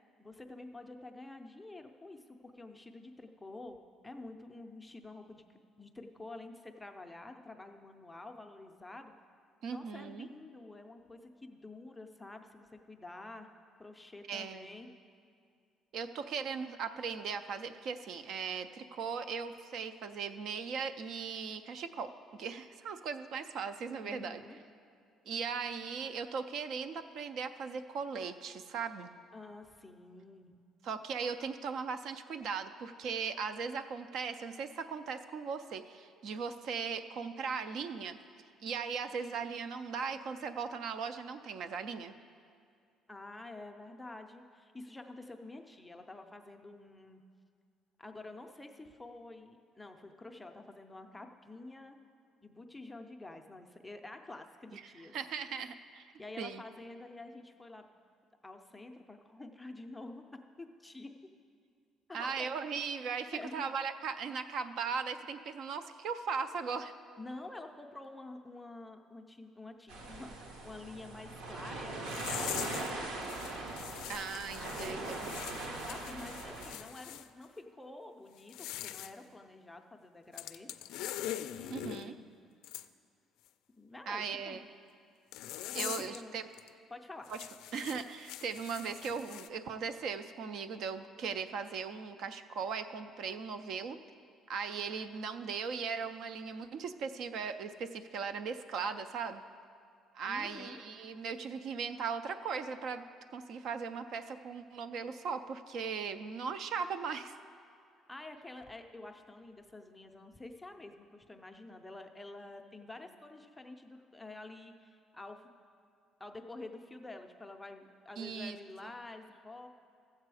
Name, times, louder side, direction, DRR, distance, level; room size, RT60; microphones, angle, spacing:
voice 1, 0.2-3.8 4.0-9.1 9.7-13.5 13.8-14.9 24.0-24.6 29.3-30.5 43.1-47.2 48.0-52.0 52.4-55.1 56.2-57.9 58.4-60.2 60.6-61.1 62.1-62.5 63.3-63.7 67.2-73.5 74.5-75.4 75.9-80.7 81.5-82.2 83.8-84.6 85.8-86.3 86.9-87.3 100.3-100.8 108.1-115.5 116.2-119.7, left 2 dB, 5° left, 4 dB, 0.5 m, -49 dB
voice 2, 9.6-10.3 14.3-14.7 15.9-24.4 25.3-29.1 30.8-38.2 38.6-42.1 54.7-54.8 55.1-56.1 56.4-56.6 62.1-66.9 74.1-75.0 81.7-82.2 84.1-84.6 85.7-86.4 87.3-87.4 87.7-94.0 94.5-99.4 100.1-103.0 103.3-107.3 118.2-118.6, right 5 dB, 50° right, 9 dB, 0.4 m, -38 dB
sound 1, 69.9-76.8, right 2 dB, 80° right, 1.2 m, -41 dB
sound 2, 72.1-72.9 73.2-77.3 78.4-79.1 80.3-82.1 82.6-82.9 85.3-86.2 86.5-86.7 87.3-89.5, left 12 dB, 80° left, 0.3 m, -42 dB
14.0 x 7.6 x 4.8 m, 2.3 s
cardioid pair, 180°, 0 cm